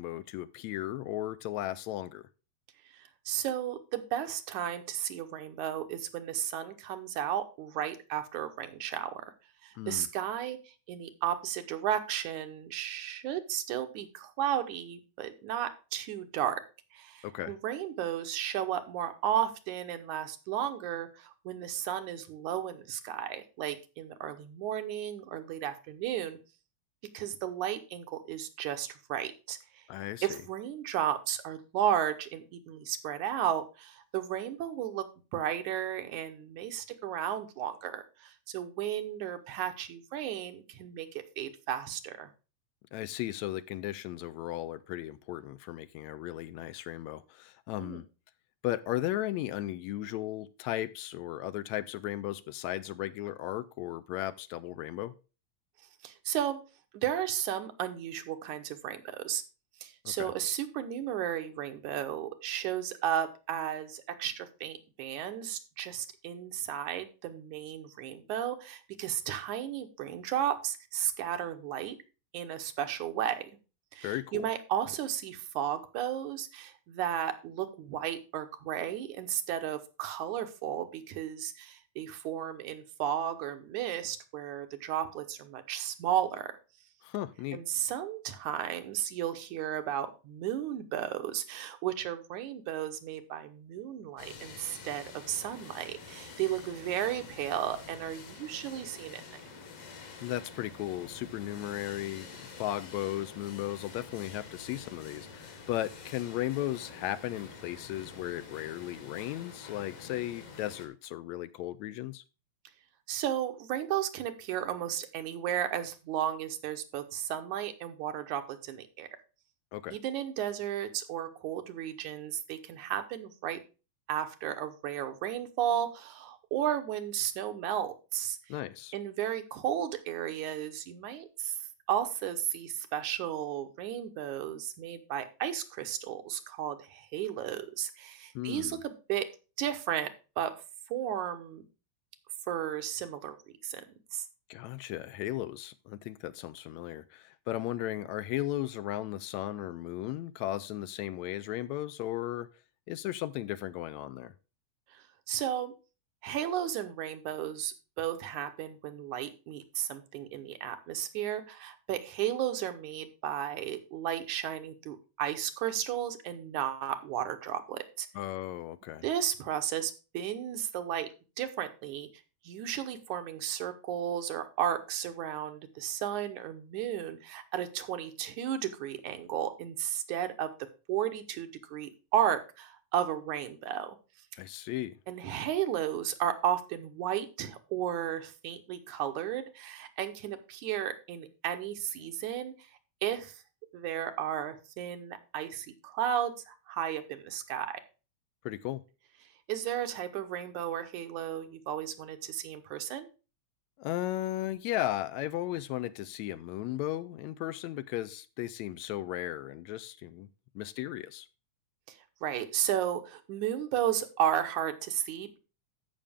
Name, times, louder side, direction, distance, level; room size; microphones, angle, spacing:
voice 1, 0.0-2.3 9.8-10.1 17.2-17.5 29.9-30.4 42.9-48.1 48.6-55.1 60.1-60.3 74.0-74.5 87.0-87.6 100.2-112.2 119.7-120.0 128.5-128.9 138.4-138.8 144.5-152.5 152.9-154.3 168.2-169.0 184.4-185.0 198.5-198.8 203.8-210.3 210.6-211.3, left 14 dB, 80° left, 1.8 m, -36 dB
voice 2, 2.9-9.3 9.6-10.6 10.9-16.6 16.9-26.4 27.1-29.8 30.2-35.1 35.3-42.3 47.8-48.0 56.0-56.6 56.9-59.4 59.8-72.0 72.3-73.5 73.9-86.5 87.5-99.2 113.1-119.1 119.9-123.6 124.1-128.4 128.9-131.6 131.9-139.3 139.6-140.1 140.4-140.5 140.9-141.6 142.5-143.4 143.6-143.8 144.1-144.2 154.9-155.7 156.2-168.1 169.0-171.1 171.4-172.1 172.4-180.5 180.9-184.0 185.1-192.7 193.0-193.4 193.7-197.8 199.5-203.1 211.9-215.4, right 10 dB, 85° right, 2.4 m, -34 dB
sound 1, 94.2-110.9, left 4 dB, 55° left, 2.5 m, -48 dB
14.0 x 5.7 x 3.5 m
omnidirectional pair, 3.3 m